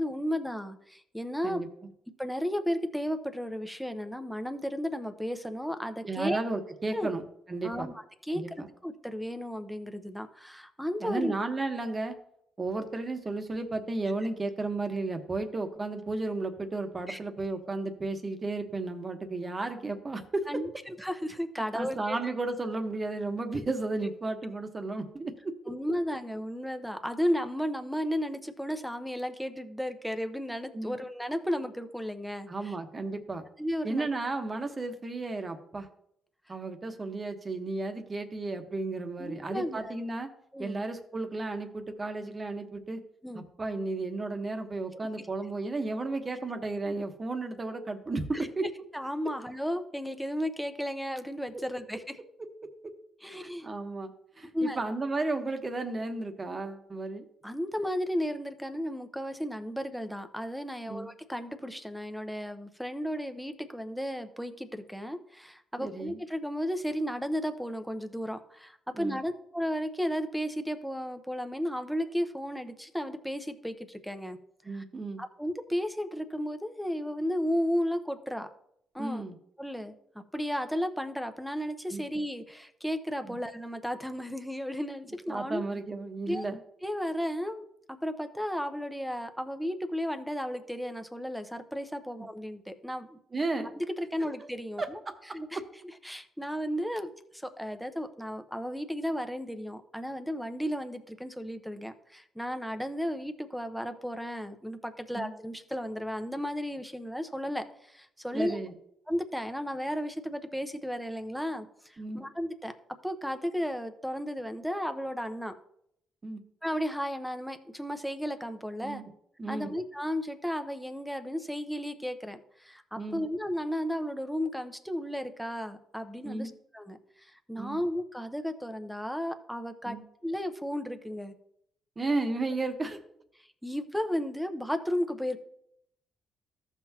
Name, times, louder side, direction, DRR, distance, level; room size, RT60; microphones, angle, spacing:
voice 1, 0.0-1.6 2.2-6.4 6.9-7.1 7.6-7.9 8.2-8.4 8.8-11.3 17.1-17.2 20.5-22.2 25.7-32.8 33.6-34.1 39.2-40.0 40.5-40.8 43.2-43.5 45.2-45.3 48.3-48.5 48.9-52.2 53.2-53.7 54.5-54.8 57.4-74.4 74.7-74.8 75.2-78.5 78.9-79.2 79.6-79.9 80.3-85.6 86.3-86.4 86.8-93.2 93.8-95.6 96.0-108.6 109.1-112.7 113.0-115.5 116.6-119.0 119.5-131.3 133.6-135.4, equal, ahead, 9 dB, 0.8 m, -34 dB
voice 2, 6.0-7.2 7.5-7.9 8.3-8.7 11.0-12.2 12.6-20.5 21.7-25.5 30.7-31.0 32.5-33.4 33.8-35.9 36.5-40.3 40.6-43.0 43.3-48.7 53.4-54.1 54.4-57.3 60.9-61.1 65.8-66.2 68.9-69.2 74.6-75.2 79.0-79.3 81.9-82.0 83.2-83.4 85.3-86.6 93.3-93.7 94.8-95.1 105.1-105.3 108.3-108.7 112.0-112.2 116.2-116.4 118.8-119.1 119.4-119.7 123.0-123.2 126.2-126.5 127.6-127.8 129.8-130.0 132.0-133.0, right 3 dB, 30° right, 6 dB, 1.2 m, -33 dB
14.0 x 5.9 x 2.9 m, 0.72 s
cardioid pair, 90°, 0 cm